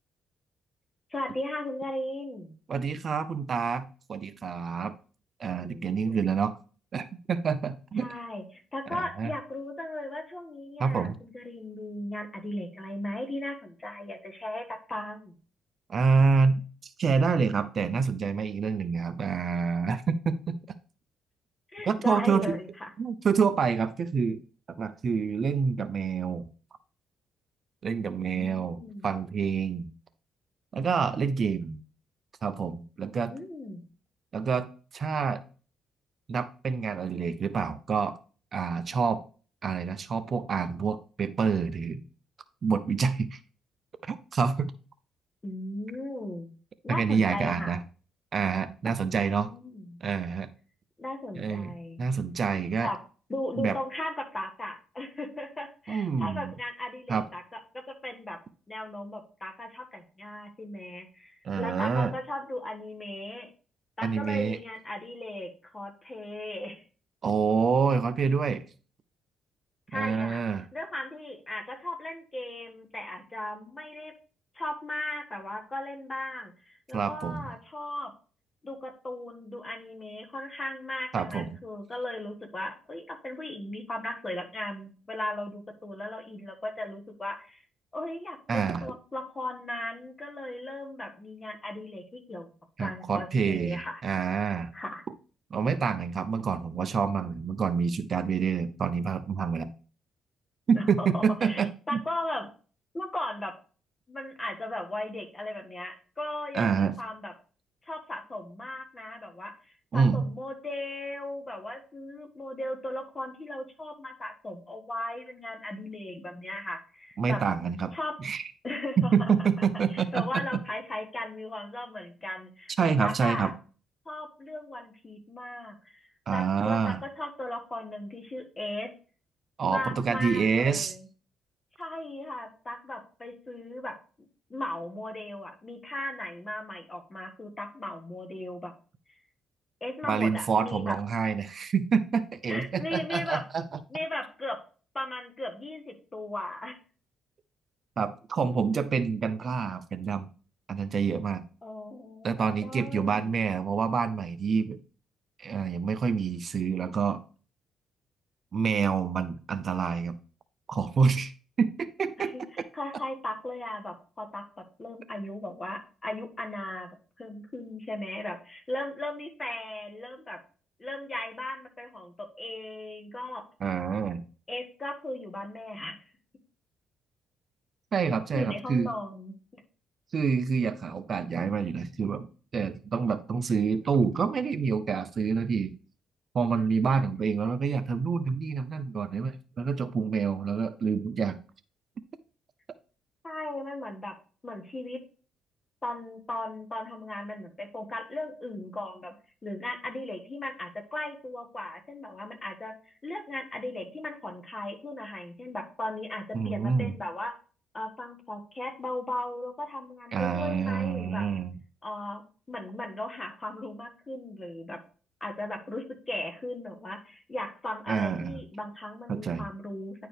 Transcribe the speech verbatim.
สวัสดีค่ะคุณการินสวัสดีครับคุณตากสวัสดีครับอ่าเด็กเรียนนี่คืนแล้วเนาะ ใช่แต่ อ่ก็อยาการู้จังเลยว่าช่วงนี้เนี่ยครับผมคุณการินมีงานอดิเรกอะไรไหมที่น่าสนใจอยากจะแชร์ให้ตักฟังอ่าแชร์ได้เลยครับแต่น่าสนใจไหมอีกเรื่องหนึ่งนะครับอ่า ก็ทั่วได้ทั่วเลยค่ะทั่วทั่วไปครับก็คือหลักๆคือเล่นกับแมวเล่นกับแมอืวมฟังเพลงแล้วก็เล่นเกมครับผมแล้วก็อืมแล้วก็ถ้านับเป็นงานอดิเรกหรือเปล่าก็อ่าชอบอะไรนะชอบพวกอ่านพวกเปเปอร์หรือบทวิจัยครับอืมแล้วก็นิยาน่าสนใจค่ะยก็อ่านนะอ่าน่าสนใจเนาะอืมอ่าฮะน่าสนเออใจน่าสนใจก็แบบดูดูแบบตรงข้ามกับตักอะ อืม ถ้าแบบงานอดิครับเรกตักก็ก็จะเป็นแบบแนวโน้มแบบตักก็ชอบแต่งหน้าใช่ไหมอ่แล้วตักก็ก็าชอบดูอนิเมะตักก็เลยอนิเมะมีงานอดิเรกคอสเพลย์ โอ้ยคอสเพลย์ด้วยอ่ใช่อ่ะาด้วยความที่อาจจะชอบเล่นเกมแต่อาจจะไม่ได้ชอบมากแต่ว่าก็เล่นบ้างคแล้วก็รับผมชอบดูการ์ตูนดูอนิเมะค่อนข้างมากครับผมดังนั้นคือก็เลยรู้สึกว่าเอ้ยเราเป็นผู้หญิงมีความรักสวยรักงามเวลาเราดูการ์ตูนแล้วเราอินเราก็จะรู้สึกว่าเอ้ยอยากอ่เป็นตัวาละครนั้นก็เลยเริ่มแบบมีงานอดิเรกที่เกี่ยวกับครับการคอสเพลย์คอสเพลย์ค่ะอ่า ค่ะเราไม่ต่างกันครับเมื่อก่อนผมก็ชอบมากเลยเมื่อก่อนมีชุดดาร์ธเวเดอร์ตอนนี้พังพังไปแล้ว แต่ก็แบบเมื่อก่อนแบบมันอาจจะแบบวัยเด็กอะไรแบบเนี้ยก็ยังมีอ่าฮะความแบบชอบสะสมมากนะแบบว่าอืมสะสมโมเดลแบบว่าซื้อโมเดลตัวละครที่เราชอบมาสะสมเอาไว้เป็นงานอดิเรกแบบเนี้ยค่ะไม่แบบต่างกันครับ ชอบแบบว่าเราคล้ายๆกันมีความชอบเหมือนกันใช่ครับแต่ตั๊กอะใช่ครับชอบเรื่องวันพีซมากอ่แล้วแล้วตั๊กาก็ชอบตัวละครหนึ่งที่ชื่อเอส อ๋อโปรมากมาตุเกสดีเอกเลสยใช่ค่ะตั๊กแบบไปซื้อแบบเหมาโมเดลอ่ะมีท่าไหนมาใหม่ออกมาคือตั๊กเหมาโมเดลแบบเอสมามารินหมดอ่ะฟอร์ดผมร้อมีแบบงไห้เนี่ยเอ็น มีมีแบบมีแบบเกือบประมาณเกือบยี่สิบตัวครับของผมจะเป็นกันพร่าแฟนดัมอันนั้นจะเยอะมากอ๋แต่อตอนนี้เก็บอยู่บ้านแม่เพราะว่าบ้านใหม่ที่เอ่อยังไม่ค่อยมีซื้อแล้วก็แมวมันอันตรายกับของพวกนี้ คล้ายๆตักเลยอะแบบพอตักแบบเริ่มอายุแบบว่าอายุอานาแบบเพิ่มขึ้นใช่ไหมแบบเริ่มเริ่มมีแฟนเริ่มแบบเริ่มย้ายบ้านมาเป็นของตัวเองก็ อ่าเอสก็คืออยู่บ้านแม่ค่ะ ใช่ครับใช่อยู่ในห้องครับคือนอนคือคืออยากหาโอกาสย้ายมาอยู่นะคือแบบแต่ต้องแบบต้องซื้อตู้ก็ไม่ได้มีโอกาสซื้อแล้วทีพอมันมีบ้านของตัวเองแล้วเราก็อยากทำนู่นทำนี่ทำนั่นก่อนได้ไหมแล้วก็จบพุงแมวแล้วก็ลืมทุกอย่างใช่มันเหมือนแบบเหมือนชีวิตตอนตอนตอนทำงานมันเหมือนไปโฟกัสเรื่องอื่นก่อนแบบหรืองานอดิเรกที่มันอาจจะใกล้ตัวกว่าเช่นแบบว่ามันอาจจะเลือกงานอดิเรกที่มันผ่อนคลายขึ้นนะคะอย่างเช่นแบบตอนนี้อาจจะอืเปลี่ยนมาเป็นแบมบว่าเออฟังพอดแคสต์เบาๆแล้วก็ทำงานอ่ไปด้วยไหมาหรือแบบเออเหมือนเหมือนเราหาความรู้มากขึ้นหรือแบบอาจจะแบบรู้สึกแก่ขึ้นแบบว่าอยากฟังอ่อะไรที่าบางครั้งมันเข้าใจ มีความรู้สัก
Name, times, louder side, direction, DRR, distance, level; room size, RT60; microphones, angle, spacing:
voice 1, 1.1-2.5 5.6-6.2 8.0-15.3 21.7-22.9 28.0-29.1 33.2-33.8 45.4-46.5 46.8-47.7 49.0-50.0 51.0-52.0 52.8-53.0 53.3-58.4 58.7-63.5 64.0-66.8 69.9-70.4 70.7-74.1 74.5-78.1 78.6-87.6 87.9-92.5 92.8-94.0 94.7-95.0 100.7-102.5 102.9-103.6 104.1-107.3 107.8-109.5 109.9-117.4 117.9-118.2 118.6-119.6 119.9-123.5 124.0-128.9 129.6-131.0 131.8-134.0 134.5-138.7 139.8-140.9 142.5-143.4 143.9-144.6 144.9-146.8 151.6-153.3 162.2-162.4 162.7-166.9 167.2-170.4 170.8-173.4 174.5-176.0 178.3-179.6 193.2-194.1 194.4-195.0 195.8-199.1 199.4-207.3 207.7-211.3 211.8-214.8 215.2-220.1, left 1 dB, 25° left, 4 dB, 1.4 m, -37 dB
voice 2, 2.7-4.9 5.4-6.6 6.9-8.1 8.9-9.3 10.8-11.2 15.9-20.6 21.9-22.6 23.0-24.4 24.8-26.5 27.8-29.9 30.7-31.8 32.4-33.3 34.3-35.4 36.3-38.2 38.5-39.2 39.6-42.0 42.6-43.4 44.0-44.7 46.9-47.8 48.3-49.5 50.0-50.5 51.4-51.7 52.0-52.9 53.6-53.8 55.9-56.5 57.1-57.2 61.4-62.1 64.0-64.6 67.2-68.6 69.9-70.7 76.9-77.5 81.1-81.5 88.5-88.8 92.8-94.7 95.5-99.7 100.7-102.0 106.5-106.9 109.9-110.3 117.2-118.5 119.0-120.6 122.8-123.5 126.3-127.0 129.6-130.9 140.0-143.6 148.0-150.3 150.7-151.5 152.2-154.8 155.4-157.2 158.5-160.2 160.7-161.3 161.6-162.3 173.6-174.2 177.9-178.9 180.1-182.3 182.5-185.8 186.3-191.4 206.3-206.9 210.1-211.5 217.9-218.4 219.1-219.5, right 5 dB, 45° right, 11 dB, 0.5 m, -27 dB
10.0 x 4.6 x 3.3 m, 0.38 s
cardioid pair, 110°, 0 cm